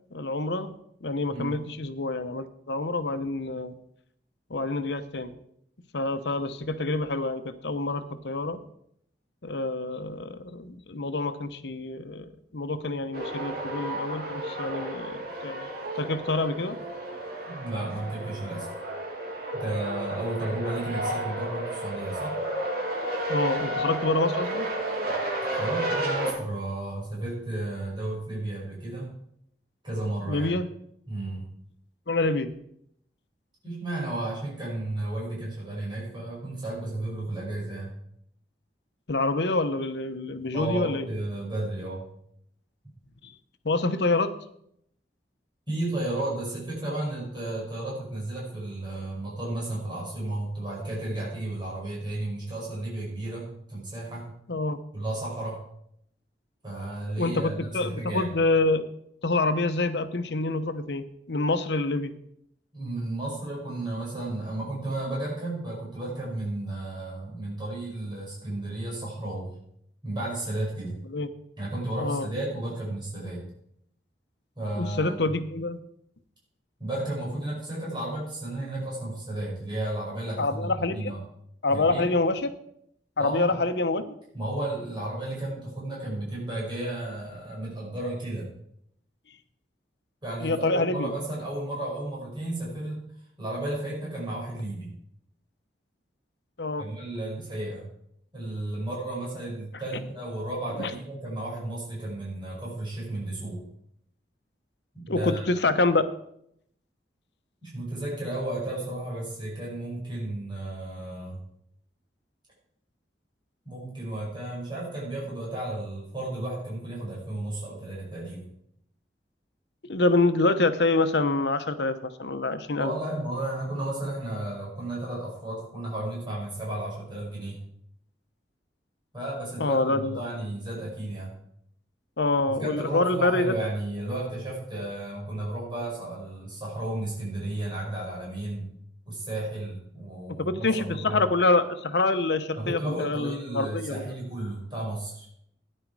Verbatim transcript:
العمرة يعني ما مم. كملتش أسبوع، يعني عملت عمرة وبعدين وبعدين رجعت تاني. ف- فبس كانت تجربة حلوة، يعني كانت أول مرة أركب طيارة. آه، الموضوع ما كانش الموضوع كان يعني مثير للفضول الأول، بس يعني ك- ركبت طيارة قبل كده. لا ما ركبتش للأسف. ده أول تجربة ليك إنك تسافر بره السعودية صح؟ اه، أنت خرجت بره مصر أصلا؟ خرجت بره مصر، آه، سافرت آه، دولة ليبيا قبل كده كذا مرة يعني. ليبيا؟ مم. معنى ليبيا؟ مفيش معنى، هو عشان كان والدي كان شغال هناك فكنت ساعات بسافر له في الأجازة يعني. بالعربية ولا بال- بال- بجودي اه ولا كنت إيه؟ بدري اه. هو أصلا في طيارات؟ في طيارات، بس الفكرة بقى إن الط- الطيارات هتنزلك في المطار مثلا في العاصمة، وبعد كده ترجع تيجي بالعربية تاني. المشكلة أصلا ليبيا كبيرة كمساحة، اه. كلها صحراء، وأنت فليه كنت بت- نفس بتاخد الحكاية. بتاخد عربية إزاي بقى؟ بتمشي منين وتروح لفين؟ من مصر لليبيا؟ من مصر كنا مثلا اما كنت ما بركب كنت بركب من آه، من طريق الاسكندريه الصحراوي، من بعد السادات كده. ولا إيه؟ يعني كنت بروح اه. السادات وبركب من السادات. والسادات فبركب توديك فين بقى؟ المفروض هناك في السادات، كانت العربيه بتستناني هناك اصلا في السادات، اللي هي العربيه اللي عربية هتاخدنا رايحة ليبيا؟ تودينا. عربية رايحة ليبيا ايه. مباشر؟ عربية رايحة اه ليبيا مباشر؟ ما هو العربيه اللي كانت بتاخدنا كانت بتبقى جايه متأجره كده. يعني هي في طريقها اول مره، ليبيا؟ مثلا اول مره او اول مرتين سافرت، العربيه اللي خدتنا كان مع واحد ليبي، كان اه. هو اللي سايقها. المرة مثلا التالتة والرابعة تقريبا كان مع واحد مصري، كان من كفر الشيخ من دسوق. وكنت ده بتدفع كام بقى؟ مش متذكر أوي وقتها بصراحة، بس كان ممكن آه، ممكن وقتها مش عارف، كان بياخد وقتها على الفرد الواحد كان ممكن ياخد ألفين ونص أو ثلاثة تقريبا. ده من دلوقتي هتلاقي مثلا عشرة آلاف مثلا ولا اه عشرين ألف. لا الموضوع احنا كنا مثلا، احنا لو كنا ثلاث افراد فكنا حوالي ندفع من سبعة ل عشرة آلاف جنيه. فبس اه. دلوقتي ده الموضوع يعني زاد اكيد يعني. بس اه، كانت تجربة والحوار بصراحة البري حلوة ده؟ يعني، اللي هو اكتشفت آه، كنا بنروح بقى ص- الصحراوي من اسكندرية نعدي على العلمين والساحل انت كنت تمشي ومرسى في الصحراء مطروح. كلها بقى، الصحراء أنا الشرقية كنت كنت واخد الطريق الغربية؟ الساحلي كله بتاع مصر.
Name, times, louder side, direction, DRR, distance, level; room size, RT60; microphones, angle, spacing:
voice 1, 0.1-0.7 1.0-3.7 4.5-5.3 5.9-8.6 9.4-15.7 16.0-16.8 23.3-24.7 30.3-30.7 32.1-32.5 39.1-41.1 43.2-43.3 43.6-44.3 54.5-54.8 57.2-58.9 59.2-62.1 71.1-71.3 72.0-72.3 74.8-75.8 80.4-81.1 81.6-82.5 83.2-84.1 90.4-91.1 96.6-96.9 100.8-100.9 105.1-106.1 119.9-122.9 129.6-130.2 132.2-133.5 140.4-144.0, left 2 dB, 70° left, 11 dB, 0.9 m, -26 dB
sound 1, 13.1-26.3, right 1 dB, 60° right, 2.8 m, -32 dB
voice 2, 17.5-18.7 19.5-22.4 25.4-29.1 29.8-30.6 31.1-31.5 33.6-37.9 40.5-42.1 45.7-54.3 54.9-55.6 56.6-58.3 62.7-69.5 70.0-71.0 71.6-73.4 74.6-75.3 76.8-81.2 81.7-82.1 83.2-83.6 84.3-88.5 90.2-93.0 93.4-94.9 96.8-97.9 98.3-103.6 104.9-105.5 107.6-111.4 113.6-118.5 122.8-127.6 129.1-131.3 132.5-138.7 139.1-141.2 142.6-145.3, right 1 dB, 25° right, -5 dB, 5.7 m, -33 dB
13.5 x 10.0 x 4.8 m, 0.72 s
head